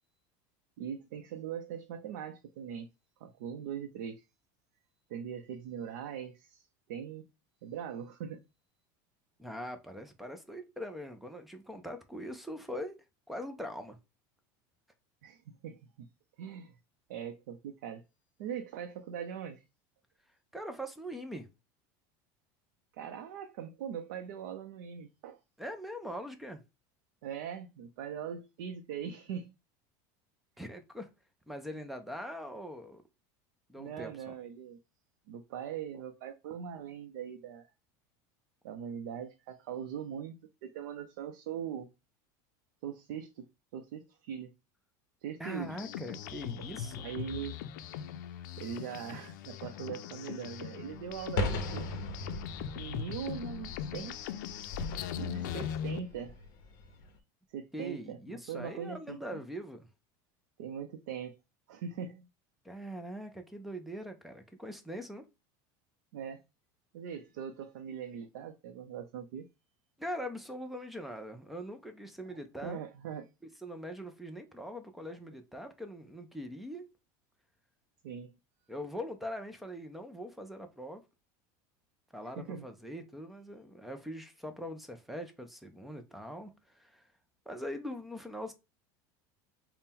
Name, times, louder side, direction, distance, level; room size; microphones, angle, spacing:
voice 1, 0.8-2.9 3.2-4.2 5.1-6.6 6.9-7.3 7.6-8.4 15.2-16.1 16.4-16.7 17.1-18.0 18.4-19.6 22.9-25.4 27.2-29.5 33.8-34.8 35.3-37.7 38.6-41.9 42.8-43.5 43.7-44.5 45.2-45.8 46.6-46.7 47.0-47.5 48.6-51.9 52.7-54.2 55.2-56.4 57.5-59.4 60.6-61.4 61.7-62.3 66.1-66.4 66.9-69.5 72.3-73.3 78.0-78.3 82.2-82.7, right 8 dB, 80° right, 0.5 m, -41 dB
voice 2, 9.4-13.0 13.3-14.0 20.5-21.5 25.6-26.6 30.6-31.1 31.5-33.0 33.7-34.1 45.4-47.1 57.7-59.9 62.6-65.2 70.0-72.8 73.6-76.9 78.7-81.0 82.1-87.0 87.5-88.5, equal, ahead, 0.4 m, -42 dB
sound 1, 45.6-56.0, left 9 dB, 90° left, 0.4 m, -40 dB
sound 2, 50.9-57.2, left 2 dB, 40° left, 0.8 m, -39 dB
4.2 x 2.1 x 3.6 m
cardioid pair, 170°, 10 cm